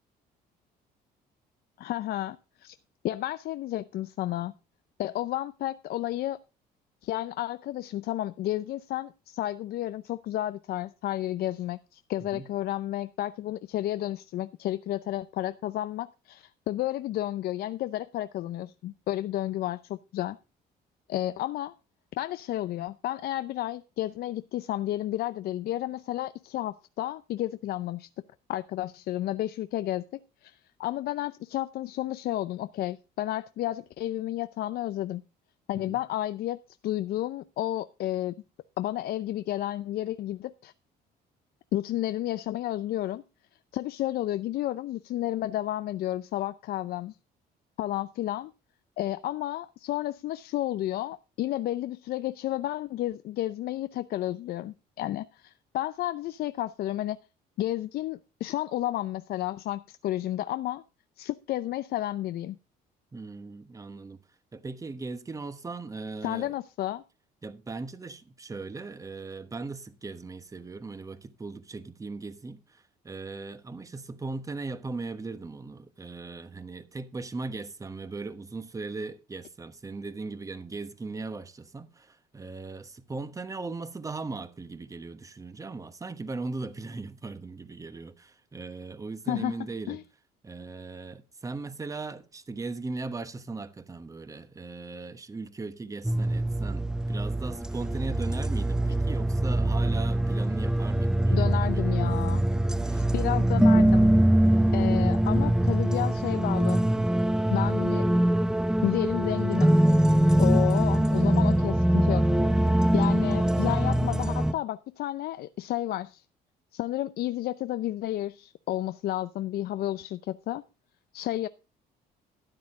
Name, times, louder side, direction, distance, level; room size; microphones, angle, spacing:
voice 1, 1.8-2.8 3.0-4.5 5.0-6.4 7.0-20.4 21.1-21.7 22.2-28.1 28.5-30.0 30.4-35.2 35.7-36.6 36.8-38.3 38.8-40.7 41.7-43.2 43.7-47.1 47.8-48.5 49.0-57.2 57.6-60.8 61.2-62.6 66.2-67.0 89.3-89.6 89.9-90.0 101.3-102.4 102.9-104.1 104.7-106.8 107.5-108.1 108.8-109.8 110.4-112.2 112.9-116.2 116.7-120.6 121.1-121.5, left 14 dB, 65° left, 0.6 m, -31 dB
voice 2, 63.1-64.2 64.5-66.5 67.4-90.0 90.4-102.0 102.8-103.1 110.2-110.4, right 3 dB, 20° right, 1.1 m, -38 dB
sound 1, 96.0-114.5, right 1 dB, 5° right, 0.6 m, -23 dB
12.5 x 9.6 x 3.6 m
cardioid pair, 110°, 17 cm